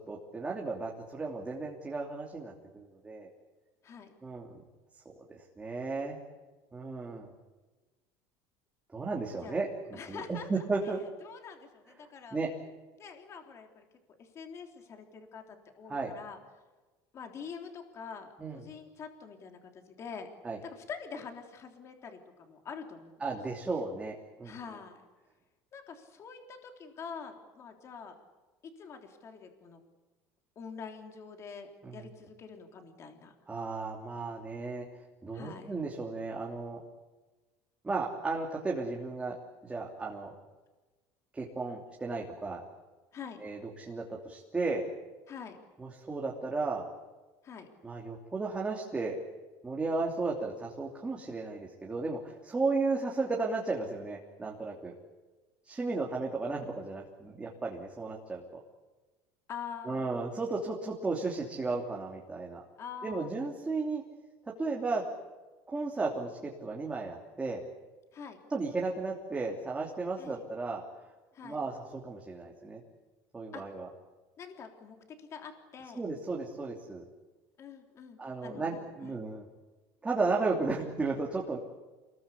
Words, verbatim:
とってなれば、またそれはもう全然違う話になってくるので、はい。うん、そうですね。うん。どうなんでしょじゃあうね、ほんとに。どうなんでしょうね。だから、ね。ね、今ほらやっぱり結構 エスエヌエス されてる方って多いはい。から、まあ、ディーエム とか個うん。人チャットみたいな形で、はい。だからふたりで話し始めたりとかもあると思うんあ、でしですね。ょうね。うんうん。はい。なんかそういった時が、まあ、じゃあ、いつまでふたりでこのオンライン上でやりうん。続けるのかみたいな。ああ、まあね、どうすはい。るんでしょうね。あの、まあ、あの、例えば自分が、じゃあ、あの、結婚してないとか、はい。ええ、独身だったとして、はい。もしそうだったら、はい。まあ、よっぽど話して盛り上がりそうだったら誘うかもしれないですけど、でも、そういう誘い方になっちゃいますよね、なんとなく。趣味のためとかなんとかじゃなくて、やっぱりね、そうなっちゃうと。うん、そうとちょああ。ちょっと趣旨違うかなみたいな。でも純ああ。粋に、例えば、コンサートのチケットがにまいあって、はい。ひとり行けなくなって探してますだっええ。たら、はい。まあ、誘うかもしれないですね。そういうあ、場合は。何かこう目的があって。そうですそうですそうです。うんうん。あの、なんうあの、うん。んうん。ただ仲良くなるっていうのとちょっと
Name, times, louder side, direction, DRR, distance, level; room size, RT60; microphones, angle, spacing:
voice 1, 0.1-3.3 4.2-4.6 5.3-6.2 6.7-7.3 8.9-9.7 10.1-11.0 12.3-12.5 15.9-16.1 18.4-18.6 20.4-20.6 23.2-24.5 31.8-32.0 33.5-34.8 35.2-36.8 37.8-39.4 39.6-40.3 41.3-42.6 43.4-44.8 45.8-46.8 47.8-49.1 49.6-54.9 55.6-58.4 59.8-62.6 63.0-64.0 64.6-65.0 65.7-67.6 68.5-70.8 71.4-72.8 73.3-73.9 75.9-77.0 78.2-79.5 80.0-81.6, right 3 dB, 10° right, -2 dB, 3.1 m, -34 dB
voice 2, 9.9-12.4 13.0-13.9 14.2-15.4 15.8-16.4 17.1-20.3 20.6-23.2 24.4-25.0 25.7-28.1 28.6-29.8 30.6-33.4 35.3-35.7 43.1-43.4 45.3-45.6 47.4-47.7 59.5-60.3 62.8-63.3 63.6-63.9 64.5-64.9 68.1-68.4 70.2-70.4 71.3-71.6 73.5-73.6 74.4-76.0 77.6-79.2, left 6 dB, 30° left, 4 dB, 3.6 m, -45 dB
29.0 x 21.5 x 8.5 m, 1.2 s
cardioid pair, 165°, 9 cm